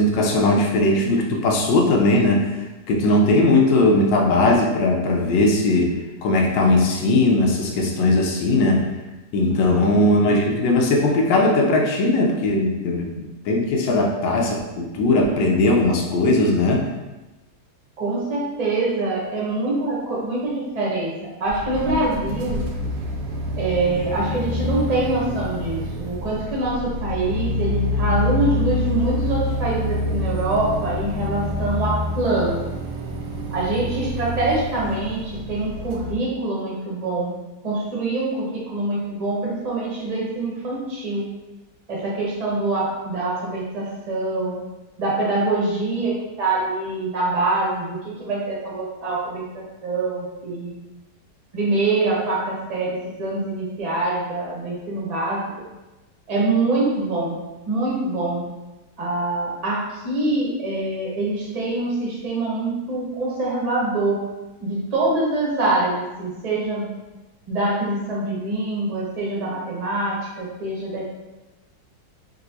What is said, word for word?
educacional diferente do que tu passou também, né? Porque tu não tem muito, muita base para ver se, como é que tá o ensino, essas questões assim, né? Então, eu imagino que deve ser complicado até para ti, né? Porque tem que se adaptar a essa cultura, aprender algumas coisas, né? Com certeza, é muita, muita diferença. Acho que no Brasil, é, acho que a gente não tem noção disso. O quanto que o nosso país, ele está anos-luz de muitos outros países aqui na Europa em relação a plano. A gente, estrategicamente, tem um currículo muito bom, construiu um currículo muito bom, principalmente do ensino infantil. Essa questão do, da alfabetização, da pedagogia que está ali na base, do que, que vai ser essa alfabetização, se primeira, quarta série, esses anos iniciais da, do ensino básico, é muito bom, muito bom. Ah, aqui é, eles têm um sistema muito conservador de todas as áreas, assim, seja da aquisição de línguas, seja da matemática, seja da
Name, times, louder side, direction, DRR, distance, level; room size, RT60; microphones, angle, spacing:
voice 1, 0.0-2.6 2.9-5.9 6.2-8.9 9.3-16.8, left 2 dB, 85° left, 1 dB, 1.4 m, -19 dB
voice 2, 9.5-10.0 18.0-21.1 21.4-22.6 23.5-32.7 33.5-37.3 37.6-41.2 41.9-44.6 45.0-50.7 51.5-55.4 56.3-57.4 57.7-58.5 59.0-64.2 64.6-66.9 67.5-71.0, right 2 dB, 35° right, -5 dB, 0.7 m, -24 dB
sound 1, 21.5-36.1, left 1 dB, 70° right, 0.8 m, -27 dB
4.0 x 2.6 x 2.7 m, 1.1 s
omnidirectional pair, 1.9 m